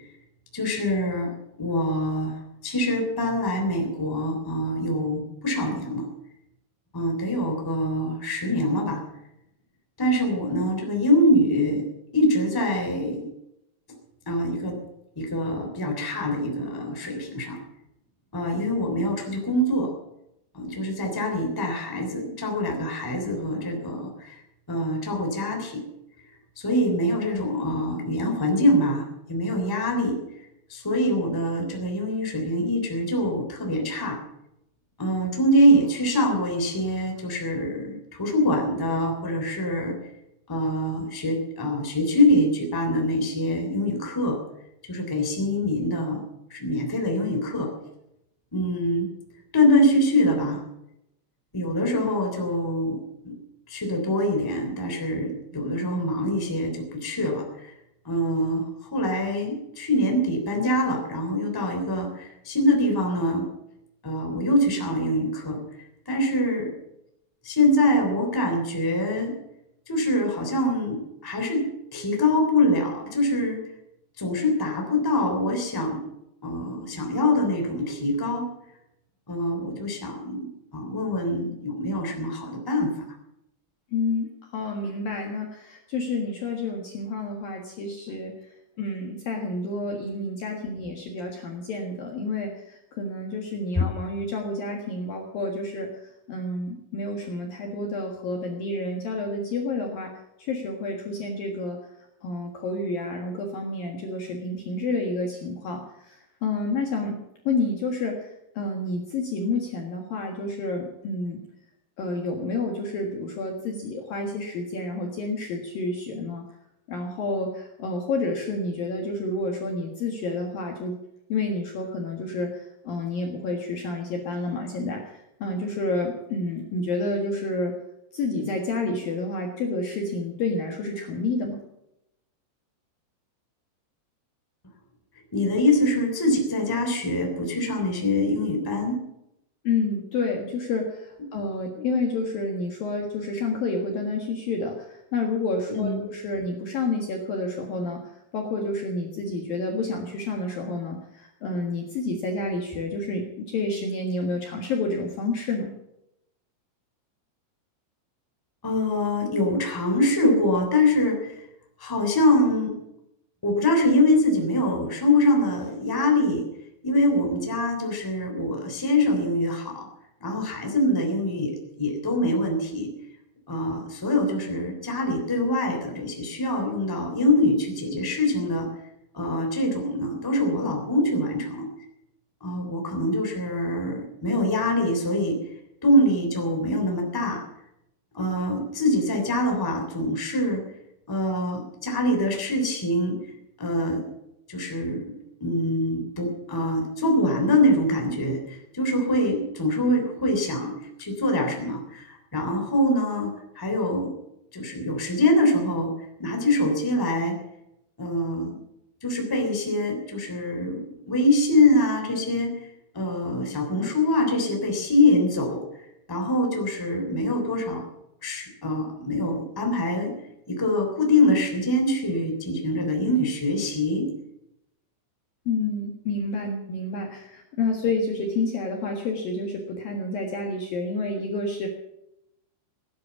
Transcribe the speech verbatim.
就是我其实搬来美国，呃，有不少年了，嗯，得有个十年了吧。但是我呢，这个英语一直在啊、一个一个比较差的一个水平上，呃，因为我没有出去工作，呃，就是在家里带孩子，照顾两个孩子和这个呃照顾家庭，所以没有这种呃语言环境吧，也没有压力，所以我的这个英语水平一直就特别差。嗯，中间也去上过一些就是图书馆的，或者是呃学呃学区里举办的那些英语课，就是给新移民的是免费的英语课。嗯，断断续续的吧，有的时候就去的多一点，但是有的时候忙一些就不去了。嗯，后来去年底搬家了，然后又到一个新的地方呢，呃，我又去上了英语课，但是现在我感觉就是好像还是提高不了，就是总是达不到我想呃想要的那种提高，呃，我就想啊、问问有没有什么好的办法。嗯，哦，明白。那就是你说的这种情况的话，其实，嗯，在很多移民家庭里也是比较常见的，因为可能就是你要忙于照顾家庭，包括就是，嗯，没有什么太多的和本地人交流的机会的话，确实会出现这个，嗯，口语啊，然后各方面这个水平停滞的一个情况。嗯，那想问你就是，嗯，你自己目前的话就是，嗯，呃，有没有就是比如说自己花一些时间，然后坚持去学呢？然后，呃，或者是你觉得就是如果说你自学的话，就因为你说可能就是，嗯，你也不会去上一些班了嘛，现在，嗯，就是，嗯，你觉得就是自己在家里学的话，这个事情对你来说是成立的吗？你的意思是自己在家学，不去上那些英语班？嗯，对，就是，呃，因为就是你说就是上课也会断断续续的，那如果说就嗯。是你不上那些课的时候呢，包括就是你自己觉得不想去上的时候呢，嗯，你自己在家里学，就是这十年你有没有尝试过这种方式呢？呃，有尝试过，但是好像我不知道是因为自己没有生活上的压力，因为我们家就是我先生英语好，然后孩子们的英语也也都没问题，呃，所有就是家里对外的这些需要用到英语去解决事情的，呃，这种呢都是我老公去完成。呃，我可能就是没有压力，所以动力就没有那么大。呃，自己在家的话，总是呃家里的事情，呃，就是嗯不呃做不完的那种感觉，就是会总是会会想去做点儿什么，然后呢，还有就是有时间的时候，拿起手机来，呃，就是背一些就是微信啊这些，呃，小红书啊这些被吸引走，然后就是没有多少时呃，没有安排一个固定的时间去进行这个英语学习。嗯，明白明白。那所以就是听起来的话，确实就是不太能在家里学，因为一个是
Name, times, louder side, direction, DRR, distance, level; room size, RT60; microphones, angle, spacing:
voice 1, 0.5-1.3 1.6-2.4 2.6-6.1 6.9-9.0 10.0-11.8 12.1-13.3 14.3-14.8 15.2-17.6 18.3-19.9 20.5-24.4 24.7-25.8 26.6-30.2 30.7-34.2 35.0-39.9 40.5-44.4 44.9-46.2 46.5-47.7 48.5-49.1 49.5-50.6 51.5-53.3 53.7-57.7 58.0-63.4 64.0-65.6 66.1-66.7 67.4-69.3 69.9-71.6 71.9-73.6 74.2-76.0 76.4-78.4 79.3-82.9 135.3-139.0 145.7-146.0 158.6-161.4 161.8-162.7 163.4-166.5 166.8-169.8 170.2-172.9 173.5-178.7 179.1-181.7 182.4-185.4 185.8-187.4 188.1-190.6 191.1-193.2 193.6-194.1 194.5-195.1 195.4-200.7 201.0-204.1 204.5-205.9 206.2-207.3 208.0-208.6 209.0-212.6 212.9-215.6 216.1-217.8 218.2-220.1 220.5-224.1, left 1 dB, 5° left, 2 dB, 2.0 m, -24 dB
voice 2, 83.9-88.3 88.8-96.0 96.3-100.1 100.4-101.8 102.2-107.2 107.4-111.4 112.0-116.4 116.9-121.0 121.3-127.7 128.1-131.6 139.6-148.0 148.3-155.7 225.5-231.7, left 3 dB, 60° left, 1 dB, 2.7 m, -29 dB
18.0 x 10.5 x 7.1 m, 0.84 s
omnidirectional pair, 5.9 m